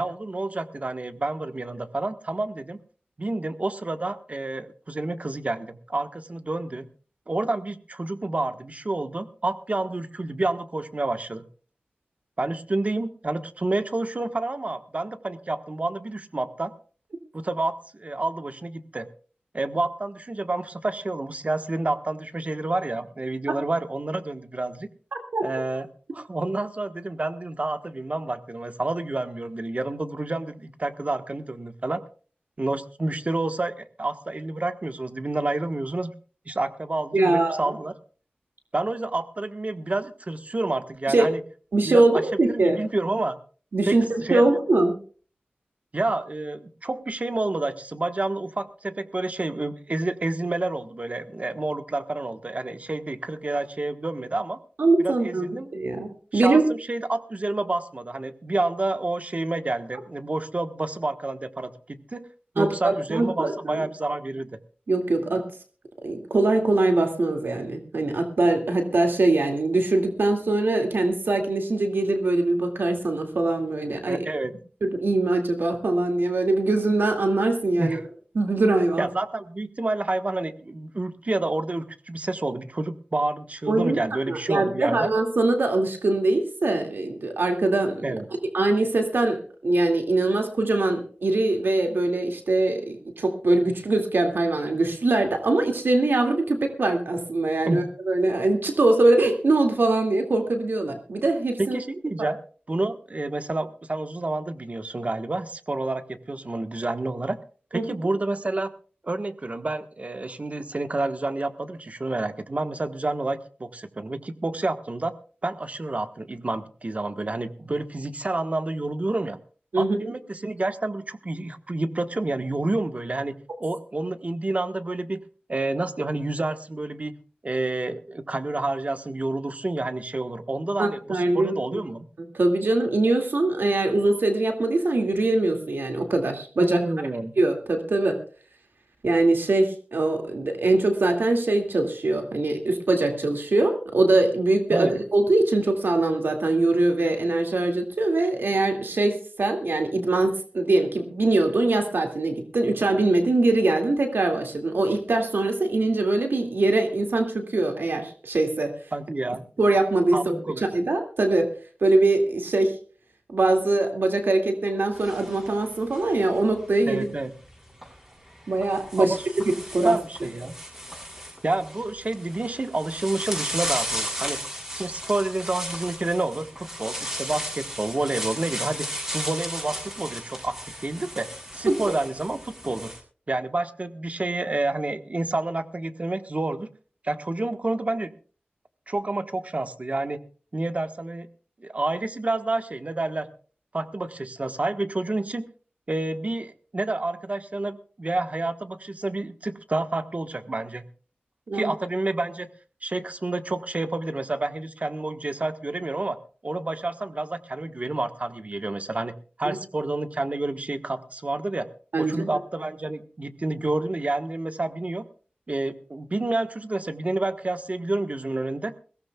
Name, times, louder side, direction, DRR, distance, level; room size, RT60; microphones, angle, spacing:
voice 1, 0.0-2.8 3.2-6.9 7.3-11.4 12.4-16.7 17.3-19.1 19.5-24.9 25.4-25.9 26.1-32.0 32.6-36.1 36.5-37.9 38.7-41.4 41.8-43.4 43.9-44.4 45.9-54.6 55.0-55.7 56.3-62.3 62.5-64.6 74.1-74.6 77.8-78.0 79.0-85.1 88.0-88.3 97.6-97.8 101.6-102.4 102.7-107.4 107.7-108.7 109.0-115.1 115.4-119.4 119.8-123.3 123.6-125.2 125.5-127.1 127.4-132.0 136.6-137.3 144.7-144.9 158.9-159.5 160.1-160.7 166.9-167.3 169.0-169.2 169.8-170.5 171.4-174.4 174.7-178.9 179.1-182.9 183.3-186.7 187.0-188.1 188.9-190.2 190.5-191.3 191.6-193.3 193.7-195.5 195.9-200.8 201.5-202.5 202.8-206.2 206.4-211.7 212.0-215.1 215.5-218.7, right 2 dB, 40° right, 8 dB, 1.3 m, -29 dB
voice 2, 37.1-37.8 41.1-41.3 41.7-42.8 43.7-45.0 54.8-56.6 62.6-63.8 64.9-65.5 66.0-74.3 74.8-78.0 78.4-79.1 83.7-84.0 84.3-88.0 88.5-101.8 102.2-102.3 107.7-107.9 119.7-120.1 130.8-131.5 132.3-136.8 137.4-138.2 139.0-158.7 159.6-161.5 161.8-162.7 163.3-167.0 168.5-169.2 169.7-169.9 181.7-181.8 201.5-201.7 209.5-209.6 211.9-212.3, right 2 dB, 90° right, 4 dB, 2.3 m, -22 dB
sound 1, 164.9-166.4 167.7-167.9 168.6-183.0, equal, 15° right, 7.9 m, -35 dB
22.0 x 17.5 x 2.3 m, 0.40 s
wide cardioid pair, 75°, 4 cm